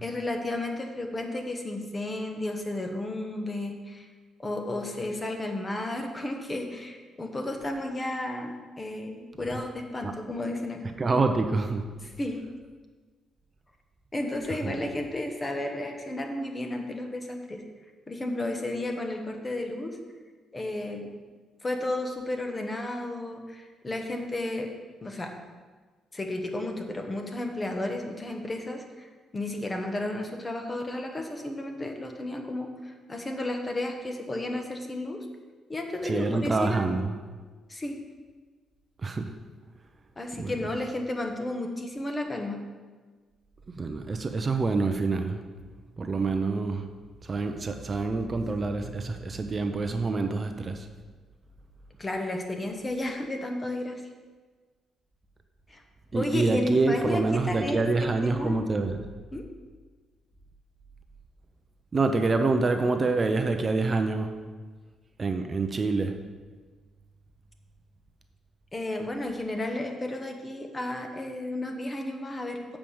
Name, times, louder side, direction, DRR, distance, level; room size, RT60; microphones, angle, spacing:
voice 1, 0.0-4.1 4.4-10.9 12.0-12.5 14.1-17.6 18.1-20.0 20.5-21.1 21.6-24.7 25.0-25.3 26.1-35.3 35.7-37.0 37.7-38.0 40.2-42.6 52.0-54.0 55.7-55.8 56.1-58.6 59.3-59.5 68.7-72.8, left 1 dB, 25° left, 4 dB, 1.2 m, -33 dB
voice 2, 11.0-11.8 14.5-14.8 36.0-37.2 39.0-39.3 40.4-40.5 43.7-45.4 46.0-46.9 47.2-50.9 56.1-59.0 61.9-64.3 65.2-66.1, right 3 dB, 35° right, 6 dB, 0.6 m, -26 dB
7.5 x 5.0 x 7.2 m, 1.4 s
cardioid pair, 90°, 0 cm